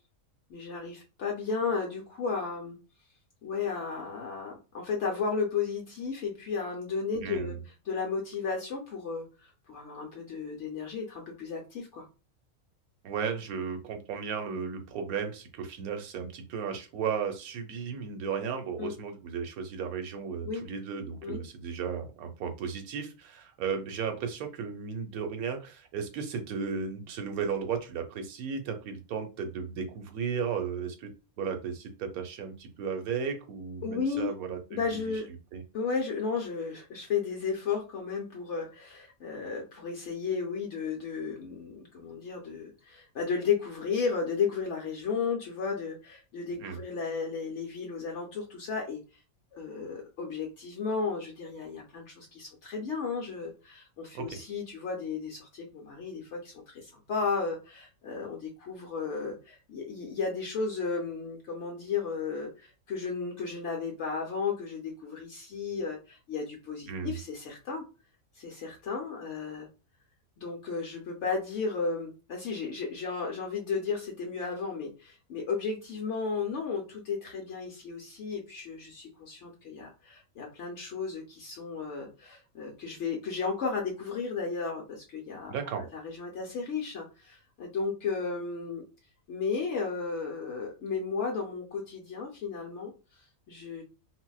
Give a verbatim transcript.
Mais j'arrive pas bien, heu, du coup à ouais, à en fait, à voir le positif et puis à me donner de Mmh. de la motivation pour, heu, pour avoir un peu de d'énergie, être un peu plus active, quoi. Ouais, je comprends bien, heu, le problème, c'est qu'au final, c'est un petit peu un choix subi, mine de rien. Bon, Mmh. heureusement que vous avez choisi la région, heu, tous Oui, les deux, donc heu, oui. c'est déjà un point positif. Heu, j'ai l'impression que, mine de rien, est-ce que cette, heu, ce nouvel endroit, tu l'apprécies? Tu as pris le temps peut-être de le découvrir? Heu, est-ce que, voilà, tu as essayé de t'attacher un petit peu avec ou même ça, Oui, voilà, tu as eu bah, des je difficultés? ouais, je non, je je fais des efforts quand même pour, heu heu, pour essayer, oui, de de, mmh, comment dire? De, bah, de le découvrir, de découvrir la région, tu vois? De de Mmh. découvrir la les les villes aux alentours, tout ça et heu, objectivement, je veux dire, il y a il y a plein de choses qui sont très bien, hein. Je on fait OK. aussi, tu vois, des des sorties avec mon mari, des fois, qui sont très sympas, heu heu, on découvre, heu, il y a il y a des choses, hem, comment dire? Heu, que je n que je n'avais pas avant, que je découvre ici, heu, il y a du positif, Mmh. c'est certain, c'est certain, heu, donc heu, je peux pas dire, hem ah si, j'ai j'ai j'ai en j'ai envie de dire: «C'était mieux avant», mais mais objectivement, non, tout est très bien ici aussi et puis je je suis consciente qu'il y a il y a plein de choses qui sont, heu heu, que je vais que j'ai encore à découvrir d'ailleurs, parce qu'il y a D'accord. la région est assez riche, donc hem, mais heu, mais moi, dans mon quotidien, finalement, je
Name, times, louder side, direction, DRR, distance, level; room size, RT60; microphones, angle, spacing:
voice 1, 0.5-2.8 3.4-7.6 7.8-12.0 18.8-18.9 20.4-20.6 21.2-21.4 33.8-34.3 34.7-35.3 35.7-49.0 49.5-67.8 68.4-69.7 70.4-88.8 89.3-93.8, left 5 dB, 65° left, 0 dB, 0.9 m, -34 dB
voice 2, 7.2-7.6 13.0-31.1 31.4-34.8 35.5-35.6 46.6-46.8 54.1-54.4 66.9-67.2 85.5-85.9, right 6 dB, 85° right, 6 dB, 1.1 m, -35 dB
4.0 x 2.1 x 2.3 m, 0.32 s
omnidirectional pair, 1.5 m